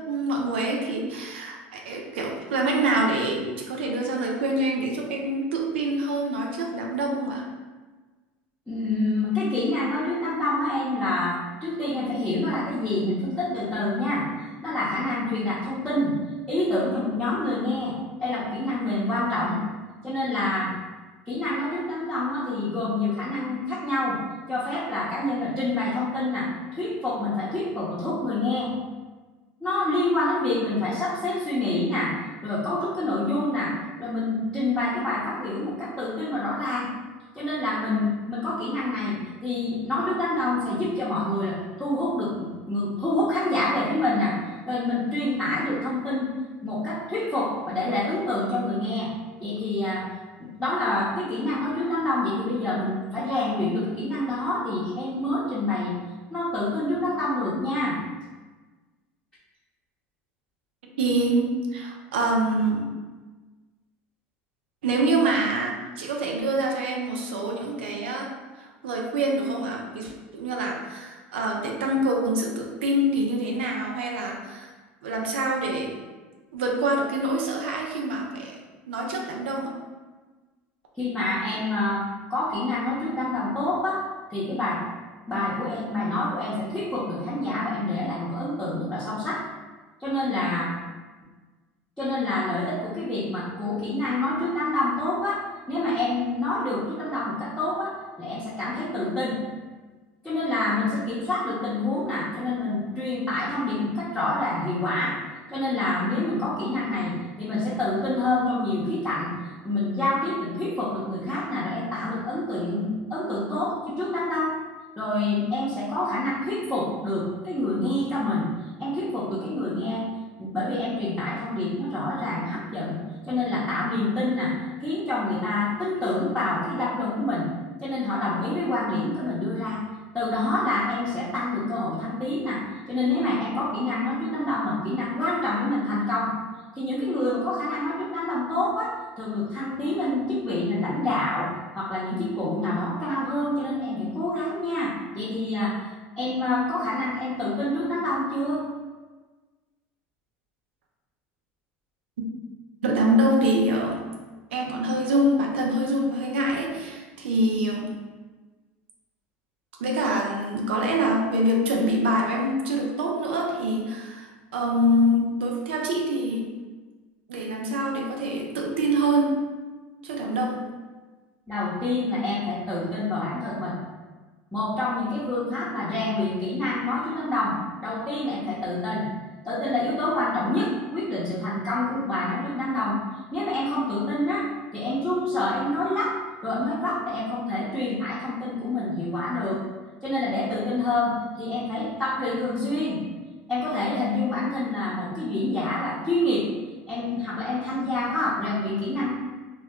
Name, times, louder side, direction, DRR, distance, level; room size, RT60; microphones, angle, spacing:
voice 1, 0.1-7.5 61.0-62.8 64.8-68.3 68.8-74.7 75.0-76.0 76.5-78.5 78.9-79.7 152.8-154.0 154.5-157.9 159.8-166.5 167.3-169.5 170.0-170.7, right 1 dB, 85° right, 0 dB, 0.4 m, -25 dB
voice 2, 8.7-14.3 14.6-16.1 16.5-17.9 18.2-19.6 20.0-20.7 21.3-24.2 24.5-28.7 29.6-32.2 32.4-36.9 37.3-46.3 46.6-49.1 49.4-50.1 50.4-55.9 56.3-58.0 81.0-84.0 84.3-84.8 85.3-89.4 90.0-90.7 92.0-95.4 95.7-97.9 98.2-99.4 100.2-105.2 105.5-109.3 109.6-114.5 115.0-118.5 118.8-120.1 120.4-123.0 123.3-124.5 124.8-127.5 127.8-129.8 130.1-136.3 136.7-141.5 141.8-145.8 146.2-148.6 171.5-173.8 174.5-179.1 179.4-183.0 183.3-184.5 184.7-186.2 186.4-189.6 190.0-193.0 193.5-196.5 196.9-199.1, left 2 dB, 5° left, -11 dB, 0.9 m, -27 dB
2.2 x 2.1 x 3.5 m, 1.3 s
hypercardioid pair, 80°, 6 cm